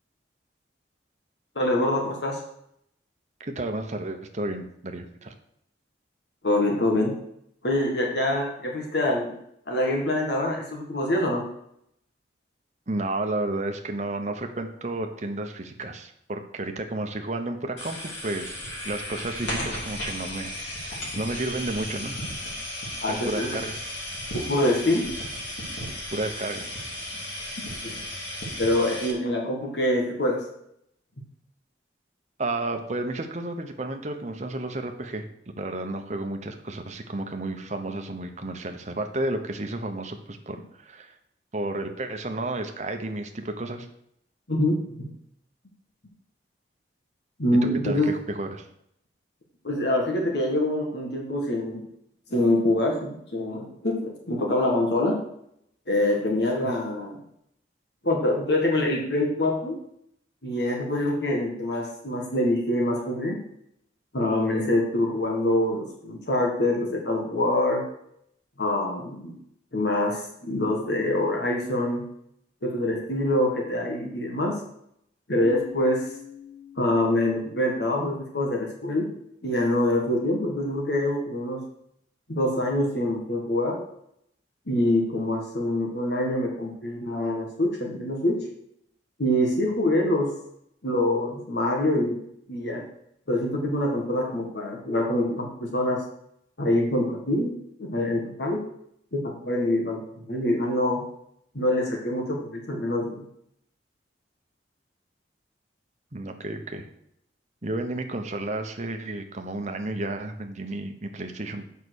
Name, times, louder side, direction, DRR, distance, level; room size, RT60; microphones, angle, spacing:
voice 1, 1.5-2.4 6.4-7.1 7.6-9.4 9.7-11.5 23.0-23.5 24.3-25.1 27.8-28.0 28.6-30.4 44.5-45.1 47.4-48.1 49.6-51.9 52.3-55.2 55.9-57.2 58.0-59.8 60.4-63.4 64.1-67.9 68.6-69.4 69.7-72.0 72.6-74.6 75.3-76.1 76.7-79.1 79.4-81.6 82.3-83.8 84.7-88.4 89.2-90.3 90.8-92.2 92.5-92.8 93.3-96.0 96.6-97.5 97.8-98.6 99.1-101.0 101.5-103.2, left 1 dB, 65° left, 0 dB, 1.6 m, -25 dB
voice 2, 3.4-5.3 12.9-22.1 23.0-23.8 26.1-26.6 32.4-35.2 35.6-41.1 41.5-43.9 47.8-48.7 106.1-106.8 107.6-111.6, right 2 dB, 40° right, 6 dB, 0.9 m, -32 dB
sound 1, 17.8-29.1, left 1 dB, 80° left, 3.2 m, -35 dB
Keyboard (musical), 75.4-78.1, left 7 dB, 15° right, 2.1 m, -44 dB
7.3 x 5.6 x 6.4 m, 0.74 s
head